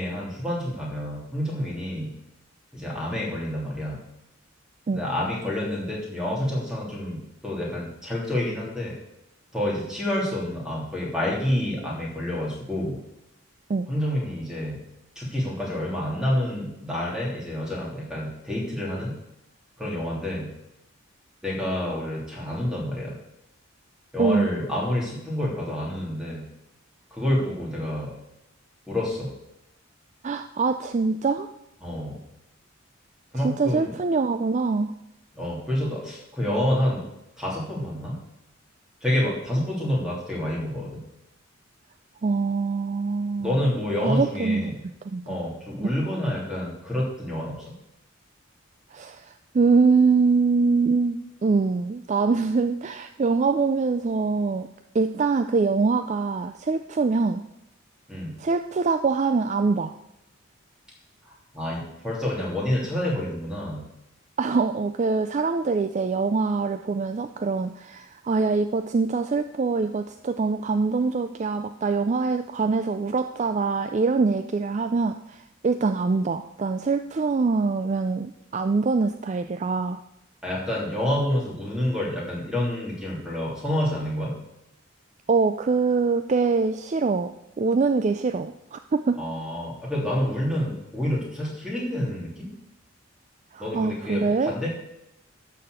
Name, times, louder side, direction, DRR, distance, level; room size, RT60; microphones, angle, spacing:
voice 1, 0.0-2.1 2.7-4.0 4.9-9.0 9.5-13.0 13.9-14.8 15.2-19.2 19.8-20.5 21.4-23.2 24.1-26.4 27.1-28.1 28.9-29.3 31.8-32.2 33.3-33.9 35.3-37.1 37.4-38.2 39.0-41.0 43.4-44.7 45.3-47.7 58.1-58.3 61.3-63.8 80.4-84.4 89.2-92.5 93.6-94.7, left 1 dB, 5° right, -4 dB, 2.9 m, -28 dB
voice 2, 24.2-24.5 30.2-31.5 33.3-35.0 42.2-43.6 44.0-44.7 45.0-45.4 45.8-45.9 48.9-54.7 54.9-57.4 58.4-59.9 64.4-80.0 85.3-89.2 93.5-94.5, right 4 dB, 35° right, 9 dB, 0.3 m, -24 dB
12.0 x 4.3 x 7.8 m, 0.85 s
head